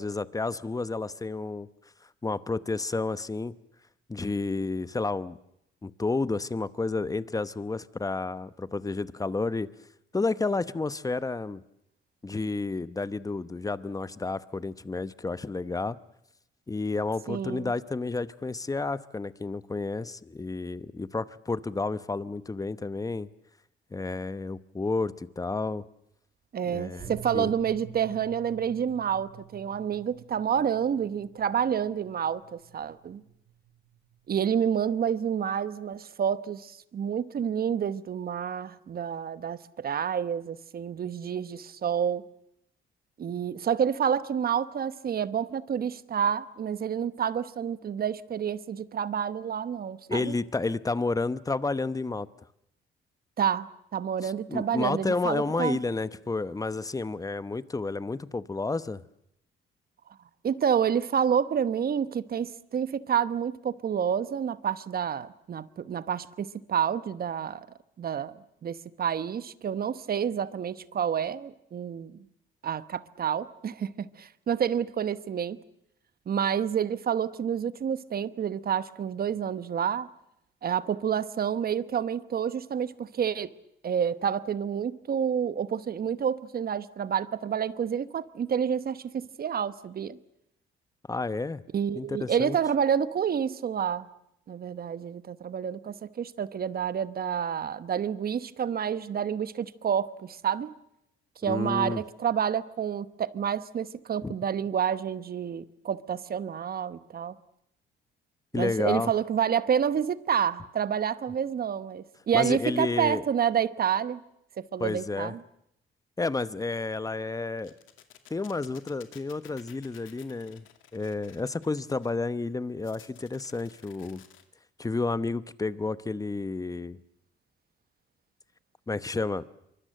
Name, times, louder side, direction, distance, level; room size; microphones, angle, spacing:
voice 1, 0.0-1.7 2.2-3.5 4.1-5.4 5.8-9.7 10.1-11.6 12.2-16.0 16.7-23.3 23.9-25.8 26.6-27.5 50.1-52.3 54.2-59.0 91.1-91.6 91.9-92.6 101.5-102.0 104.2-104.3 108.5-109.1 112.3-113.2 114.8-115.3 116.2-117.8 118.3-120.6 120.9-124.2 124.8-127.0 128.9-129.4, left 3 dB, 15° left, 0.9 m, -31 dB
voice 2, 17.3-17.7 26.5-33.2 34.3-42.2 43.2-50.3 53.4-55.8 60.4-67.7 68.0-68.3 68.6-72.2 72.6-75.6 76.3-80.1 80.6-83.5 83.8-90.2 91.7-94.0 94.5-100.7 101.4-107.3 108.5-114.2 114.6-115.4, right 8 dB, 50° right, 1.1 m, -29 dB
sound 1, 27.0-35.0, right 12 dB, 70° right, 2.2 m, -48 dB
sound 2, 117.6-122.1 122.8-124.4, left 11 dB, 80° left, 2.3 m, -54 dB
24.5 x 24.0 x 7.8 m
cardioid pair, 90°, 20 cm